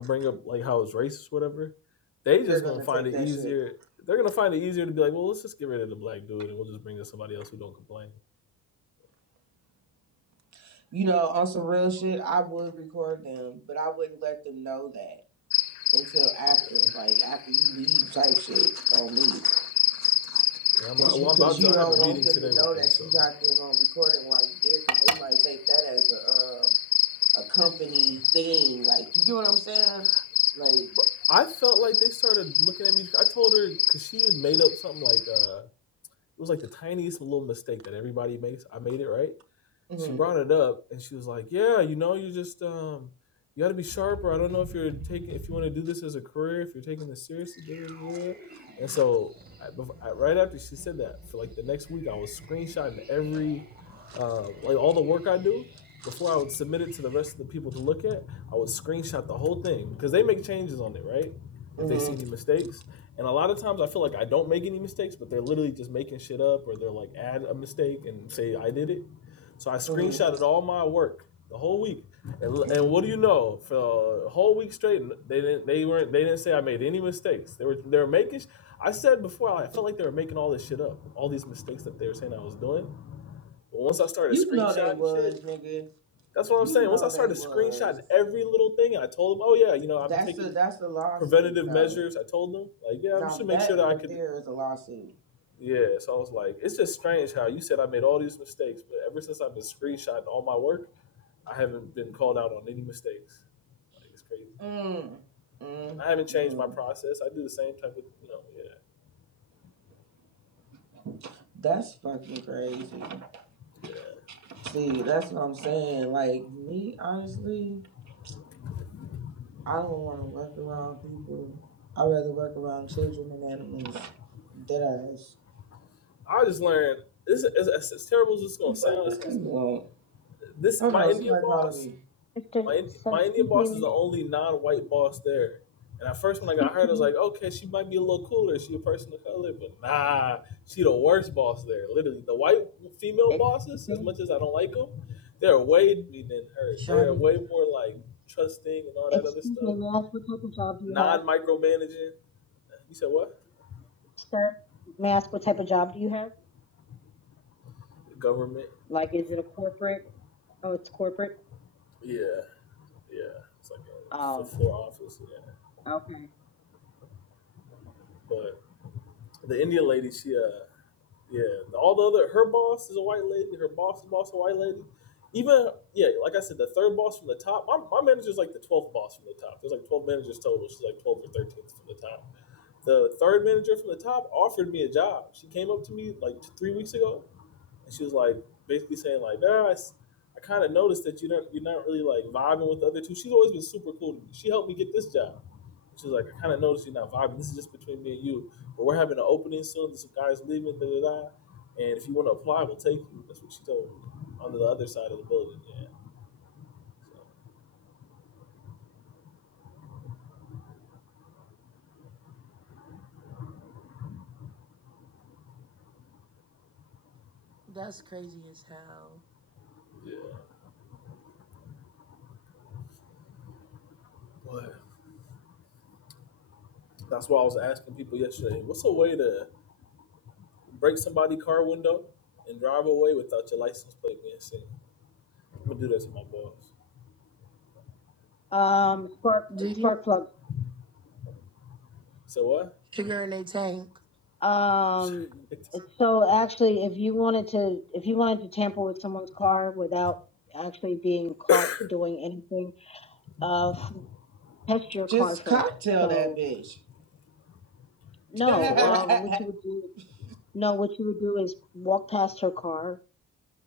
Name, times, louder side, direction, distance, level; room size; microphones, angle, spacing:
voice 1, 0.0-1.7 2.3-3.7 4.1-8.1 20.8-23.1 30.1-30.2 31.3-35.7 36.4-39.3 40.0-43.1 43.6-48.3 48.8-49.3 49.6-53.6 54.1-55.6 56.0-71.1 71.5-85.3 86.3-90.5 91.2-93.9 95.6-100.8 101.5-103.2 104.3-104.5 105.9-107.9 108.2-108.7 113.8-114.2 114.6-114.7 118.3-119.7 120.2-120.3 120.8-121.1 121.5-121.6 122.9-123.1 126.3-127.0 127.3-129.1 130.4-131.7 132.7-132.9 133.1-135.6 136.0-140.4 140.7-148.0 148.4-149.7 150.8-152.1 152.9-153.3 158.1-158.7 162.0-162.5 163.1-163.4 163.7-164.1 164.5-165.5 167.8-167.9 168.3-168.6 168.8-168.9 169.4-170.7 171.3-174.8 175.3-181.5 181.9-182.2 182.8-187.5 187.9-188.4 188.7-189.9 190.4-195.4 196.0-201.3 201.8-206.1 206.6-206.7 207.1-207.2 208.7-208.8 209.8-210.2 210.5-210.7 212.7-214.5 219.9-220.4 221.0-221.2 221.6-221.7 222.7-222.8 223.4-223.6 224.4-224.8 225.1-225.2 227.0-229.5 230.7-232.0 232.5-234.6 235.6-236.5 241.2-241.4 242.3-242.7 251.5-251.9 253.7-253.8 254.5-254.6 258.7-259.0, left 9 dB, 50° left, 1.0 m, -27 dB
voice 2, 2.5-3.5 10.5-15.2 15.9-20.4 20.7-26.7 27.3-30.1 30.5-30.9 39.9-40.2 48.9-49.0 54.1-54.2 56.0-56.3 61.8-62.2 69.9-70.2 72.6-72.9 84.3-85.9 86.6-87.9 90.1-92.0 93.2-95.1 104.6-105.2 105.6-106.0 106.3-106.6 111.0-113.4 113.8-117.8 118.2-118.3 119.7-121.6 122.0-124.1 124.5-125.3 128.7-129.8 130.8-131.9 255.1-256.8 258.5-259.4, right 5 dB, 65° right, 2.4 m, -30 dB
sound 1, 15.5-35.5, left 16 dB, 90° left, 0.8 m, -23 dB
sound 2, 43.9-45.7 47.4-57.3, right 2 dB, 30° right, 4.8 m, -45 dB
voice 3, 132.5-133.9 136.6-137.1 143.3-143.4 143.9-144.1 149.1-151.2 154.3-154.5 155.0-156.3 158.9-160.0 160.6-161.3 164.1-164.5 165.9-166.3 238.5-240.2 244.4-245.4 245.7-250.2 250.5-253.1 253.4-254.0 254.7-255.6 256.0-256.3 258.3-259.8 260.5-263.0, left 3 dB, 20° left, 0.8 m, -27 dB
voice 4, 146.8-147.3 217.7-219.2 239.5-239.9 242.9-243.9 245.7-245.9, right 2 dB, 15° right, 1.8 m, -34 dB
12.5 x 7.9 x 3.8 m
cardioid pair, 90°, 30 cm